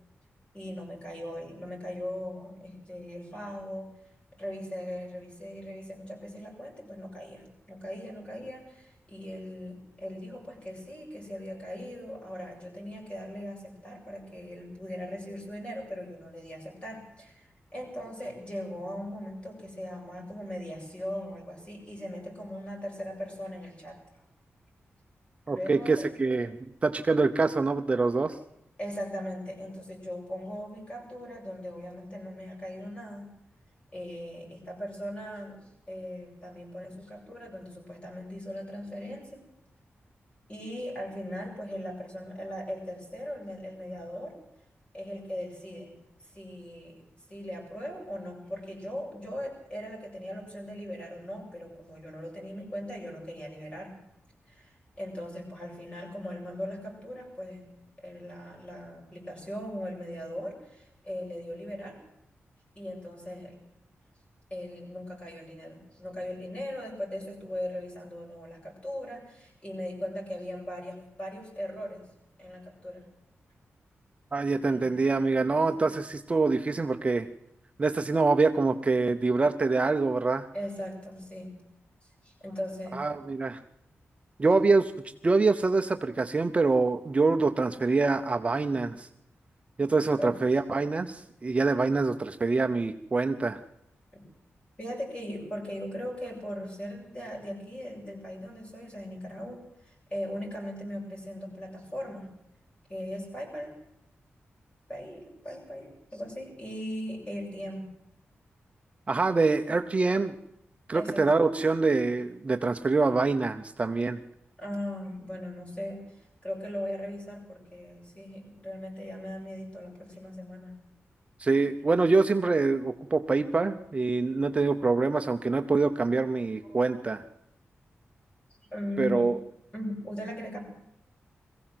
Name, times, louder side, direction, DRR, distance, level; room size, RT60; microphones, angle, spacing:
voice 1, 0.5-3.9 4.4-24.2 25.5-26.1 28.8-33.3 33.9-39.4 40.5-44.3 44.9-45.9 46.2-47.0 47.3-53.9 54.5-57.7 58.0-62.0 62.8-63.6 64.5-72.0 72.4-73.1 74.7-75.0 75.6-75.9 80.5-81.5 82.2-83.0 90.2-90.4 94.1-94.2 94.8-102.3 102.9-103.7 104.9-107.9 110.9-111.4 114.6-120.8 126.7-126.8 128.6-129.3 129.7-130.6, equal, 25° left, -1 dB, 7.8 m, -39 dB
voice 2, 25.5-26.6 26.8-28.4 74.3-77.3 77.8-80.5 82.9-83.6 84.4-84.9 85.2-89.1 89.8-93.6 109.1-110.4 110.9-114.2 121.4-127.2 129.0-129.4, right 3 dB, 30° right, 7 dB, 0.7 m, -25 dB
21.5 x 15.5 x 7.8 m, 0.78 s
wide cardioid pair, 155°, 5 cm